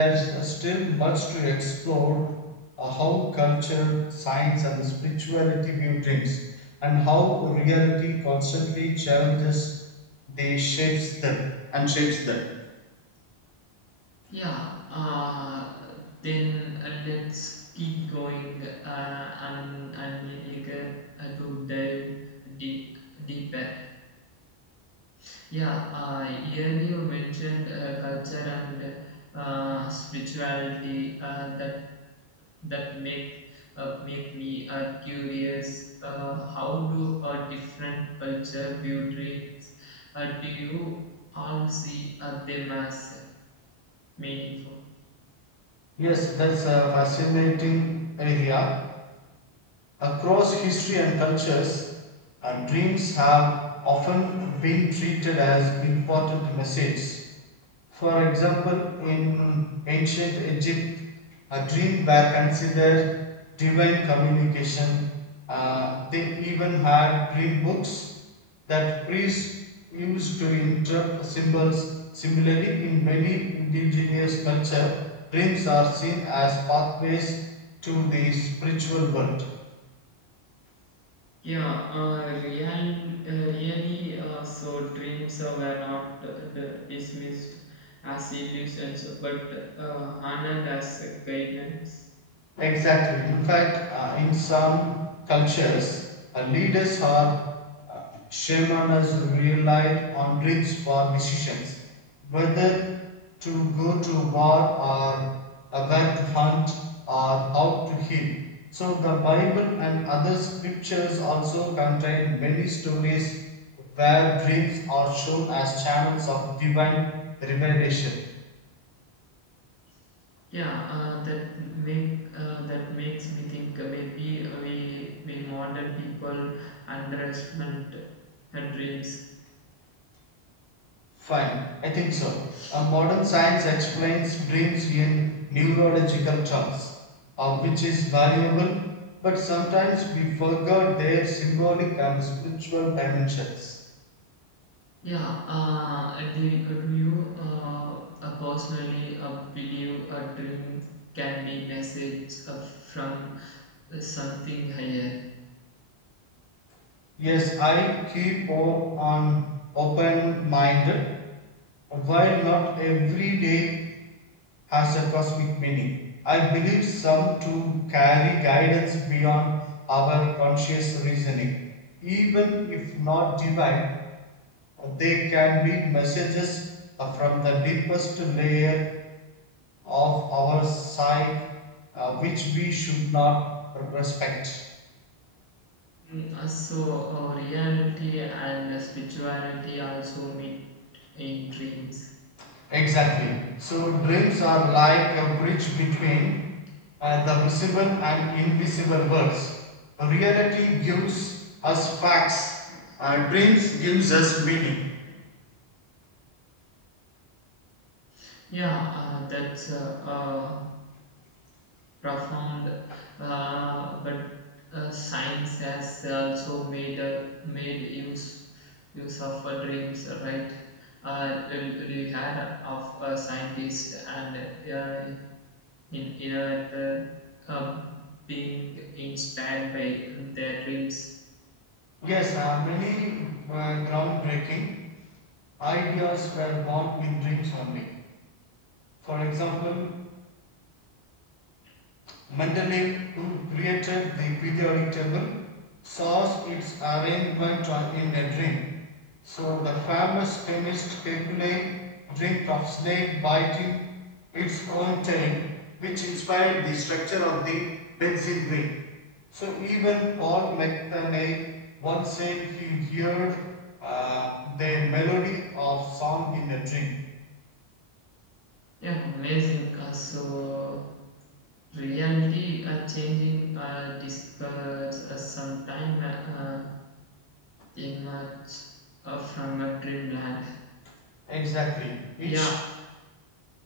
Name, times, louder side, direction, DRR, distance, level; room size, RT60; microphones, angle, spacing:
voice 1, 0.0-2.4 2.8-6.4 6.8-9.7 10.3-11.5 11.7-12.4 46.0-48.8 50.0-51.9 52.4-57.2 57.9-60.9 61.5-63.1 63.6-65.1 65.5-68.1 68.7-69.5 69.9-71.9 72.1-75.0 75.3-77.4 77.8-79.3 92.6-96.0 96.3-97.4 97.9-101.7 102.2-102.9 103.4-105.3 105.7-106.8 107.1-108.3 108.7-113.3 114.0-117.1 117.4-118.2 131.2-136.9 137.4-138.8 139.2-143.8 157.2-159.5 159.7-161.1 161.9-163.8 164.7-165.9 166.2-169.6 169.9-171.5 172.0-173.8 174.8-176.6 177.0-178.9 179.8-181.4 181.9-183.4 183.7-184.6 192.4-196.5 197.0-199.5 200.0-201.3 201.6-202.6 203.0-204.9 232.0-234.8 235.6-237.9 239.0-239.9 242.3-245.4 245.8-248.6 249.2-251.7 252.1-253.8 254.3-255.5 255.8-257.7 258.0-258.7 259.3-261.5 261.8-263.4 263.8-266.9 281.3-282.5, left 1 dB, 65° left, -1 dB, 1.4 m, -24 dB
voice 2, 14.3-22.8 23.1-23.9 25.2-31.8 32.6-41.0 41.3-43.2 44.2-44.8 81.4-92.0 120.5-128.1 128.5-129.2 132.5-132.9 145.0-153.6 153.9-155.2 186.0-190.7 191.1-192.1 202.7-203.0 205.1-205.2 208.1-210.7 212.0-214.3 214.7-225.2 225.9-227.1 227.4-227.9 228.3-231.1 241.6-241.7 268.8-271.0 271.7-276.8 277.7-278.7 279.0-280.6 282.2-282.5, right 1 dB, 10° left, -3 dB, 1.3 m, -31 dB
9.8 x 4.8 x 3.8 m, 1.1 s
omnidirectional pair, 1.1 m